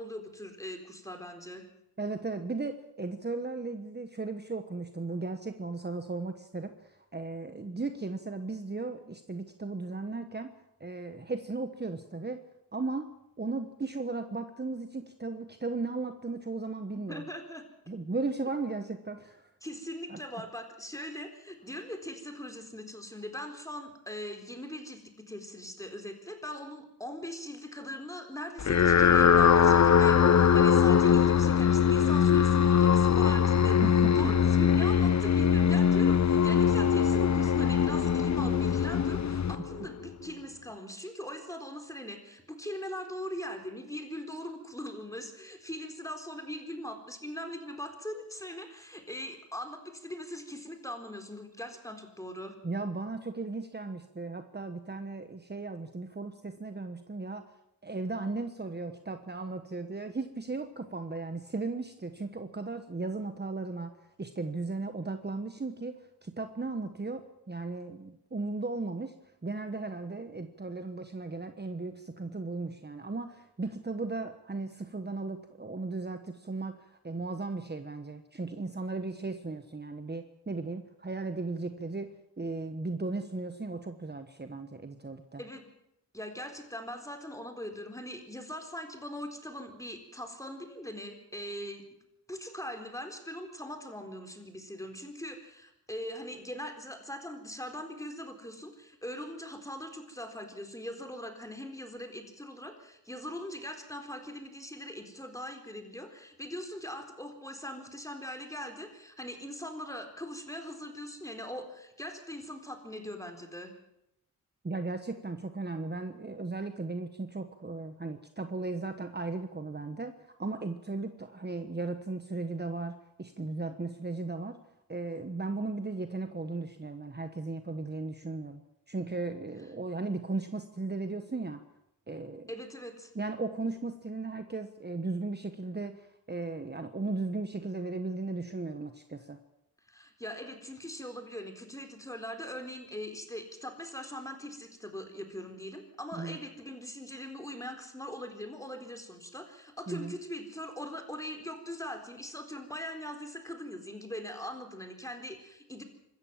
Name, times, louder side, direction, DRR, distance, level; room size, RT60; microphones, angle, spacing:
voice 1, 0.0-1.7 16.9-17.6 19.6-33.8 34.1-52.6 85.4-85.6 86.1-91.8 92.3-113.7 132.5-133.1 139.9-155.8, equal, 10° left, 5 dB, 3.9 m, -41 dB
voice 2, 2.0-10.5 10.8-12.4 12.7-13.1 13.4-17.2 17.9-19.5 20.1-20.2 33.8-34.3 38.4-38.6 52.6-57.5 57.8-63.9 64.2-69.1 69.4-85.4 114.6-120.1 120.4-124.6 124.9-128.6 128.9-131.6 132.1-132.5 133.1-139.4 146.1-146.4 149.9-150.1, right 3 dB, 30° right, 8 dB, 1.2 m, -36 dB
sound 1, 28.6-40.1, left 7 dB, 50° left, 0.7 m, -22 dB
25.5 x 14.0 x 7.5 m, 0.82 s
wide cardioid pair, 70°, 36 cm